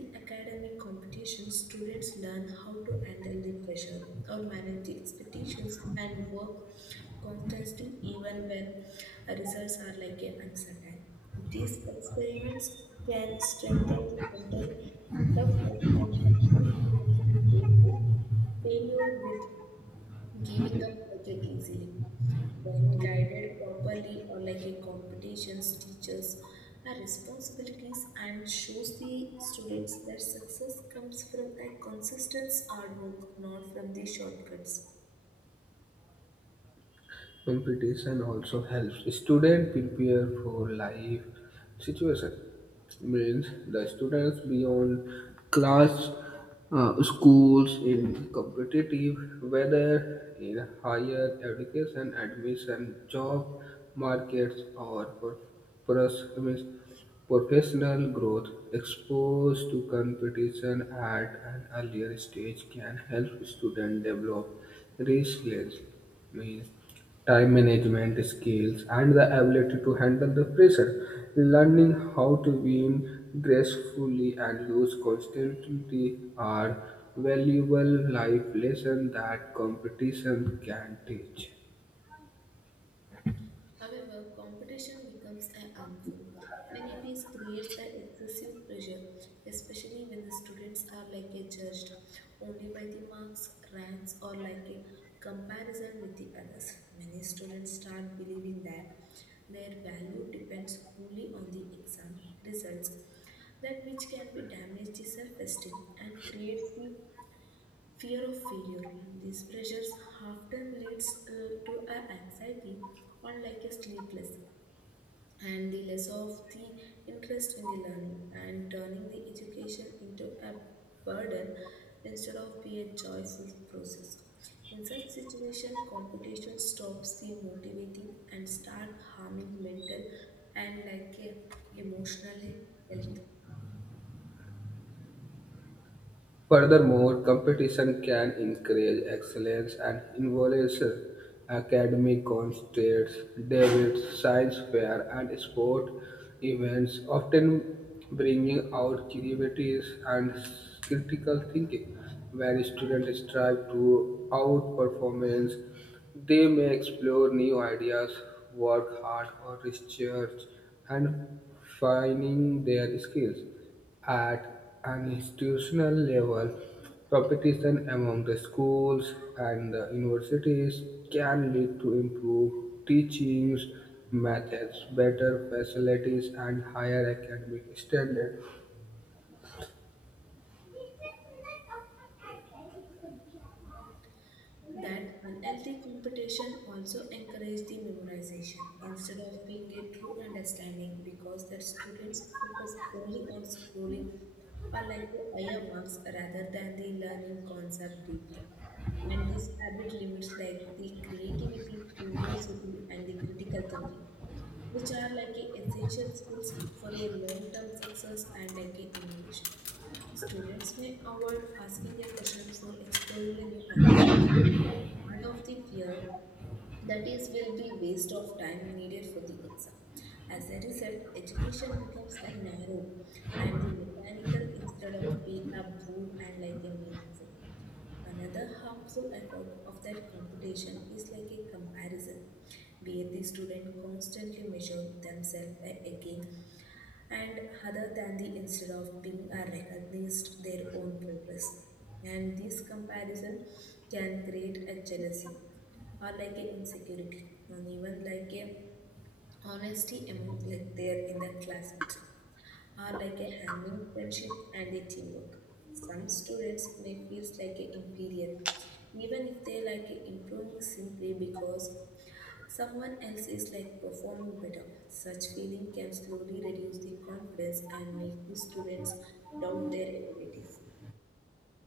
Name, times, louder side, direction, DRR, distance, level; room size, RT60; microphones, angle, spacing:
voice 1, 0.0-11.0 11.4-14.9 15.4-16.2 16.6-17.9 18.6-19.6 20.3-21.9 22.5-34.8 83.8-86.3 86.7-89.1 89.5-94.8 95.2-98.8 99.1-106.9 108.0-112.9 113.2-114.3 115.4-120.6 121.1-130.3 130.5-132.6 132.9-133.1 174.2-174.3 184.2-184.5 184.7-194.1 194.7-198.4 199.0-204.0 204.7-209.5 209.9-214.2 215.1-216.1 216.8-227.3 228.0-241.5 242.0-245.4 246.0-247.2 247.5-248.6 249.4-251.9 252.4-255.3 255.9-258.4 258.7-261.7 262.0-270.5, right 3 dB, 75° right, -2 dB, 2.5 m, -41 dB
voice 2, 15.1-18.5 19.0-19.1 20.4-20.8 22.2-23.3 29.4-29.5 37.1-41.2 41.8-42.3 43.0-45.3 45.5-46.4 46.7-50.1 50.4-55.3 55.9-56.6 57.3-65.8 66.3-66.6 67.3-81.5 83.3-83.4 85.8-85.9 86.4-87.0 106.2-106.3 124.6-125.0 125.8-125.9 129.8-129.9 133.5-133.6 135.7-135.8 136.5-141.0 141.5-147.6 148.1-155.9 156.1-158.3 158.5-160.3 160.9-161.2 161.7-163.4 164.0-164.4 164.8-166.6 166.8-170.8 171.1-172.6 172.9-173.8 174.1-178.6 179.4-179.7 180.7-181.8 182.2-183.2 183.7-183.9 184.7-184.9 185.4-185.5 192.5-192.9 194.6-194.8 198.8-199.1 201.3-201.4 202.1-202.4 204.3-204.7 205.7-205.8 206.6-206.7 209.8-210.3 213.7-215.1 216.5-216.8 221.4-221.5 223.3-223.6 224.2-224.4 225.0-225.2 227.4-228.1 253.5-253.6 255.7-255.9 269.3-269.4, equal, 5° right, 3 dB, 0.5 m, -27 dB
sound 1, 206.4-210.8 211.2-212.5 212.8-213.1, left 4 dB, 55° left, 2.0 m, -43 dB
26.5 x 13.0 x 3.3 m, 1.4 s
head